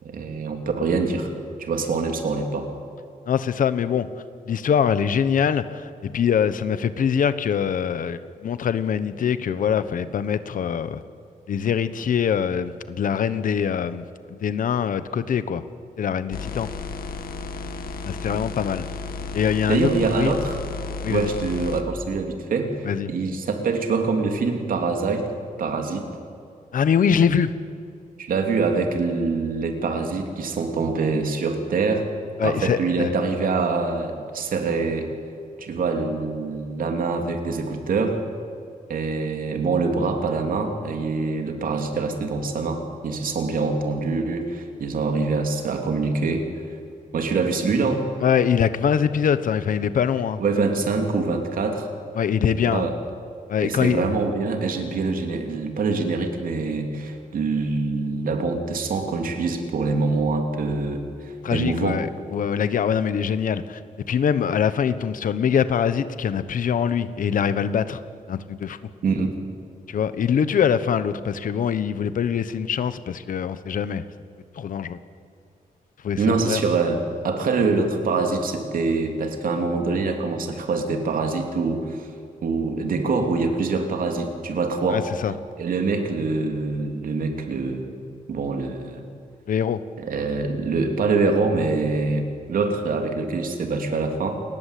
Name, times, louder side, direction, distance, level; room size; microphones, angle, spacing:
voice 1, 0.0-1.3 1.6-2.7 18.3-18.4 19.7-20.6 21.1-25.3 25.6-26.1 28.2-32.1 32.4-35.1 35.6-38.2 38.9-46.5 47.1-48.0 50.4-51.9 52.6-52.9 53.6-62.0 69.0-69.4 76.2-82.1 82.4-85.0 85.6-87.9 88.3-89.0 90.0-94.4, right 4 dB, 70° right, 3.3 m, -25 dB
voice 2, 3.3-4.1 4.5-11.0 11.5-15.6 16.0-16.7 18.0-18.9 19.3-19.9 20.2-20.3 21.0-21.3 22.8-23.1 26.7-27.6 32.4-33.1 48.2-50.4 52.1-52.9 53.5-54.1 61.4-68.0 68.3-68.8 69.9-74.0 74.6-75.0 76.0-76.6 84.9-85.3 89.5-89.8, left 7 dB, 65° left, 1.1 m, -23 dB
sound 1, 16.3-21.8, left 4 dB, 90° left, 2.1 m, -33 dB
29.5 x 19.5 x 8.5 m
wide cardioid pair, 160°, 15 cm